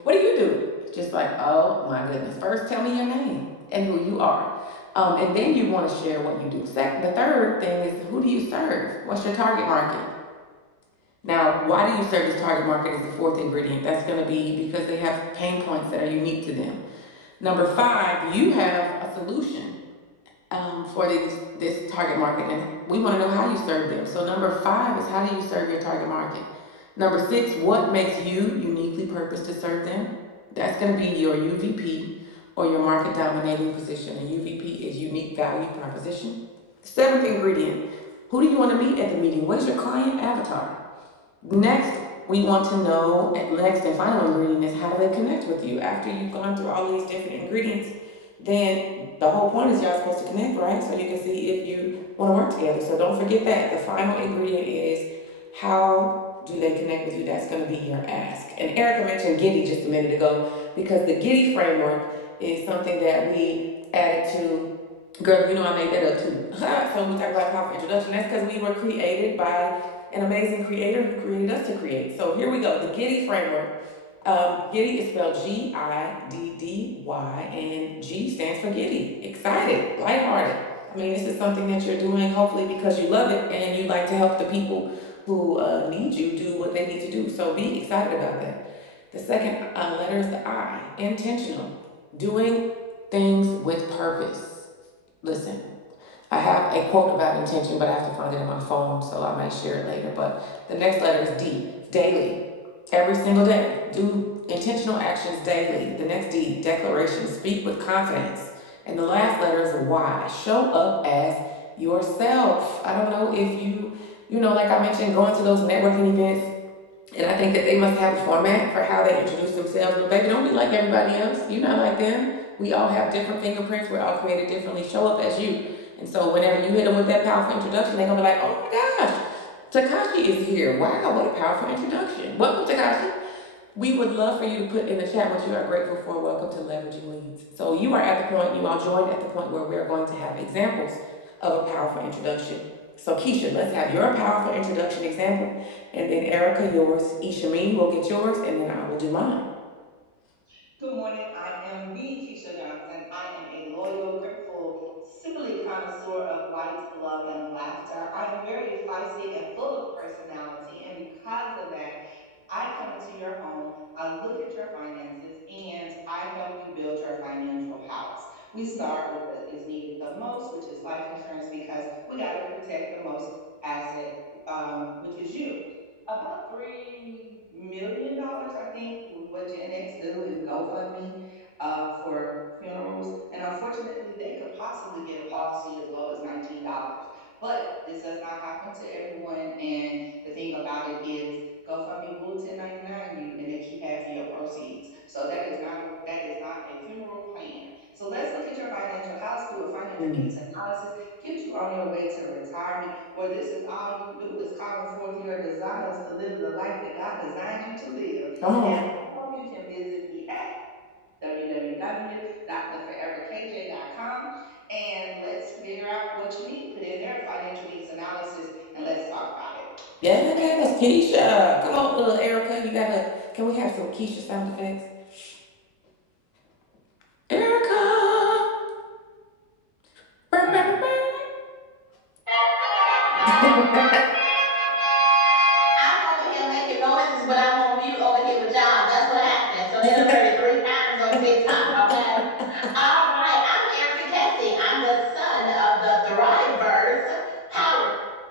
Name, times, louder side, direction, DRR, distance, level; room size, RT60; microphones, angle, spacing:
voice 1, 0.0-0.6 0.9-10.0 11.2-19.8 20.5-30.1 30.6-36.4 36.8-38.0 38.3-40.7 41.4-47.8 48.4-48.8 49.2-55.0 55.5-56.1 56.4-62.0 62.4-63.6 63.9-64.7 65.2-69.8 70.1-73.7 74.2-80.6 80.9-91.7 92.1-92.6 93.1-94.4 95.2-95.7 96.0-101.6 101.9-102.4 102.9-111.3 111.8-116.5 117.1-122.3 122.6-129.5 129.7-137.3 137.6-141.0 141.4-142.6 143.0-149.4 200.0-200.3 208.4-208.9 220.0-223.1 223.3-224.8 225.1-225.4 227.3-228.5 230.3-231.3 233.3-234.0 240.0-240.2 241.1-241.6 242.3-242.7, left 2 dB, 90° left, 0 dB, 0.6 m, -23 dB
voice 2, 150.5-154.7 155.2-162.2 162.5-163.7 163.9-173.3 173.6-174.1 174.5-175.6 176.1-182.3 182.6-191.3 191.6-208.8 209.1-210.5 211.2-219.8 220.3-220.7, right 1 dB, 20° right, -9 dB, 0.7 m, -33 dB
voice 3, 232.3-242.2 242.5-247.9, equal, 35° right, -12 dB, 1.2 m, -21 dB
3.3 x 3.3 x 2.2 m, 1.5 s
omnidirectional pair, 1.9 m